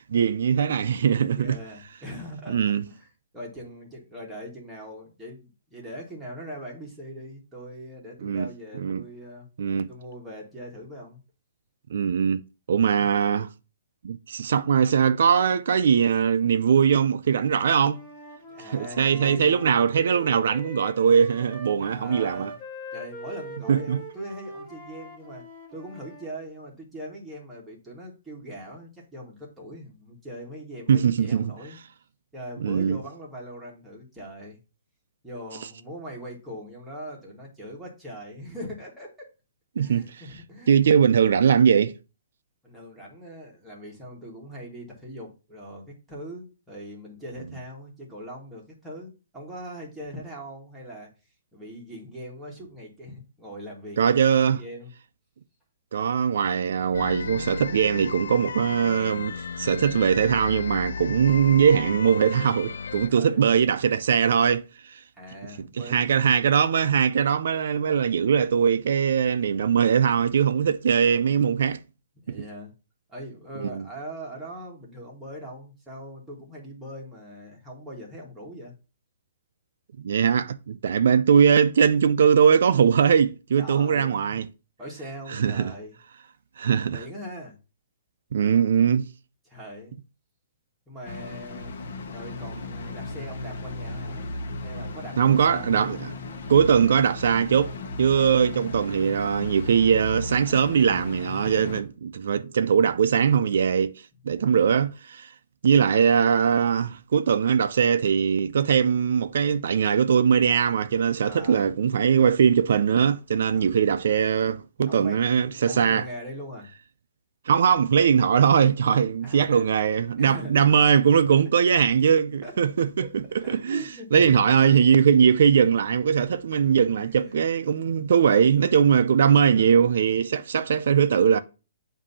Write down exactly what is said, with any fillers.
Ghiền như thế này. Yeah. Ừm. Rồi chừng chừng rồi đợi chừng nào vậy vậy để khi nào nó ra bản pê xê đi, tôi để tôi Ừm, download về ừm, tôi ừm, tôi mua về chơi thử với ông. ừm, ừm. Ủa mà sắp sẽ có có gì à, niềm vui không một khi rảnh rỗi không? À Thấy thấy thấy lúc thì nào thấy nó lúc nào rảnh cũng gọi tôi. Buồn hả? Không gì làm à? trời, mỗi lần gọi ông tôi thấy ông chơi game, nhưng mà tôi cũng thử chơi, nhưng mà tôi chơi mấy game mà bị tụi nó kêu gào á, chắc do mình có tuổi chơi mấy game mấy đứa trẻ không nổi. Trời, bữa vô Ừm. bắn lên Valorant thử, trời, vô múa mày quay cuồng trong đó tụi nó chửi quá trời. chứ chứ bình thường rảnh làm gì? Bình thường rảnh á, làm việc xong tôi cũng hay đi tập thể dục rồi các thứ, rồi mình chơi thể thao, chơi cầu lông được các thứ. Ông có hay chơi thể thao không, hay là bị ghiền game quá suốt ngày cái ngồi làm việc Có xong chứ. chơi game? Có, ngoài à, ngoài cũng sở thích game thì cũng có một ờ, sở thích về thể thao, nhưng mà cũng giới hạn môn thể thao. Cũng tôi thích bơi với đạp xe đạp xe thôi. À Cái- bơi. hai cái hai cái đó mới hai cái đó mới mới là giữ là tôi cái niềm đam mê thể thao, chứ không có thích chơi mấy môn khác. Vậy hả? Ở, ở Ừ. ở ở đó bình thường ông bơi ở đâu, sao tôi cũng hay đi bơi mà không bao giờ thấy ông rủ vậy? Vậy hả? Tại bên tôi ờ, trên chung cư tôi có hồ bơi, chứ tôi không có ra Trời, ngoài. hỏi sao trời, tiện á ha. Ừ, ừ. Trời, nhưng mà rồi còn đạp xe ông đạp quanh nhà không, hay là ông có đạp Không có xa? đạp, cuối tuần có đạp xa chút, chứ trong tuần thì ờ, nhiều khi ờ, sáng sớm đi làm này nọ, cho nên phải tranh thủ đạp buổi sáng không mà về để tắm rửa. Với lại ờ, cuối tuần á, đạp xe thì có thêm một cái, tại nghề của tôi media mà, cho nên sở thích À, là cũng phải quay phim chụp hình nữa, cho nên nhiều khi đạp xe cuối ông tuần mang á, xa ông mang đồ xa. nghề đây luôn à? Không, không lấy điện thoại thôi. Trời, dắt đồ nghề đam, đam mê cũng cũng có giới hạn chứ. Lấy điện thoại thôi thì nhiều khi nhiều khi dừng lại một cái sở thích, mình dừng lại chụp cái cũng thú vị. Nói chung là cũng đam mê nhiều thì sắp sắp xếp phải thứ tự là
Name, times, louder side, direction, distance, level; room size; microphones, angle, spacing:
voice 1, 0.1-1.6 2.5-2.8 8.2-8.5 8.8-9.0 9.6-9.9 11.9-12.4 12.7-13.5 14.0-18.0 18.6-22.5 23.7-24.0 30.9-31.5 32.6-33.0 39.8-40.2 40.7-41.9 54.0-54.6 55.9-65.0 65.6-71.8 72.3-72.4 73.6-73.9 80.0-84.5 85.3-85.7 86.6-87.0 88.3-89.1 95.2-96.1 96.5-97.7 98.0-105.3 105.6-116.1 117.5-123.8 124.1-131.4, right 7 dB, 65° right, 0.4 m, -21 dB
voice 2, 1.4-2.6 2.9-3.1 3.3-9.5 9.9-11.2 13.0-13.1 18.5-19.7 21.8-22.6 22.9-25.4 25.7-31.8 32.3-34.6 35.2-39.3 39.8-40.7 42.6-51.1 51.5-54.1 54.5-54.9 63.0-63.5 65.1-66.2 72.2-72.7 73.1-78.7 83.6-84.4 84.8-86.0 86.9-87.6 89.5-89.9 90.9-91.7 92.1-94.3 94.6-95.8 104.4-104.6 111.2-111.7 113.5-113.7 114.8-115.2 115.7-116.7 119.2-119.6 120.2-120.5 122.4-122.7 123.0-123.1 123.4-124.4 126.9-127.4 129.5-129.8, equal, 5° right, 1.5 m, -41 dB
Wind instrument woodwind instrument, 17.9-21.8 22.1-26.3, right 1 dB, 10° left, 1.3 m, -41 dB
sound 1, 56.9-63.1, left 5 dB, 90° left, 0.4 m, -34 dB
sound 2, 91.1-101.8, left 2 dB, 55° left, 1.0 m, -35 dB
7.4 x 2.7 x 5.4 m
hypercardioid pair, 165°, 0 cm